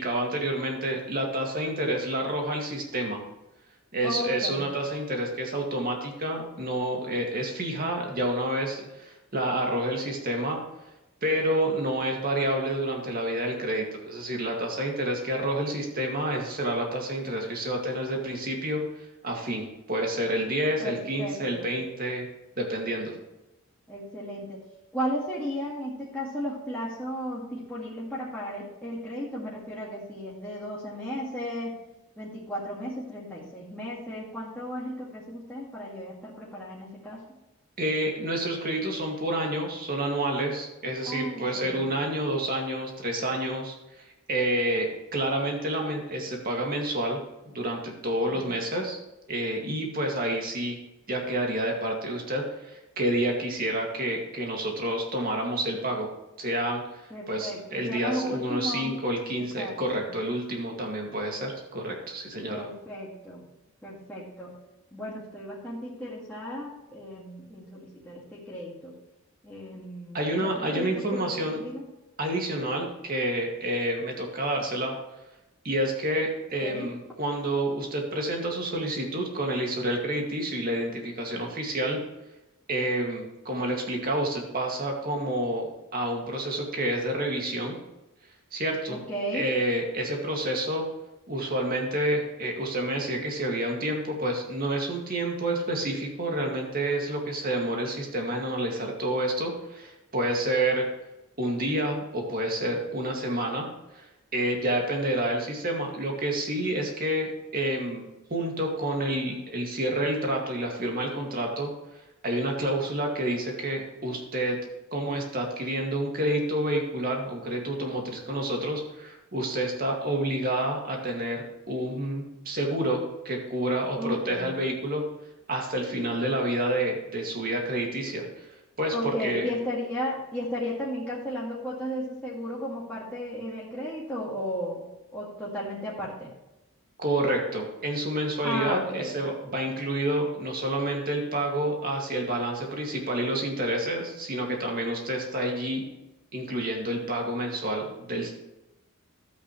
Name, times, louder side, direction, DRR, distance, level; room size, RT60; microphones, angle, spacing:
voice 1, 0.0-3.2 3.9-10.6 11.2-18.8 19.2-22.3 22.6-23.1 37.8-47.2 47.4-49.0 49.3-50.8 51.1-56.1 56.4-56.8 57.3-62.7 70.1-71.6 72.2-75.0 75.6-82.0 82.7-87.8 88.5-89.0 89.3-90.8 91.3-100.9 101.4-103.7 103.9-111.7 112.2-114.6 114.9-125.0 125.5-128.5 128.8-128.9 129.2-129.5 137.0-145.8 146.3-148.3, right 1 dB, 40° right, 1 dB, 2.2 m, -29 dB
voice 2, 4.0-4.7 20.8-21.7 23.9-24.6 24.9-31.7 32.2-37.2 41.1-42.1 48.3-48.6 57.1-58.9 59.6-60.1 62.5-63.5 63.8-64.5 64.9-68.9 69.4-71.9 76.6-76.9 88.9-89.5 124.0-124.6 128.9-134.8 135.1-136.3 138.4-139.1, equal, 5° left, -8 dB, 2.0 m, -34 dB
12.5 x 8.7 x 3.2 m, 0.97 s
head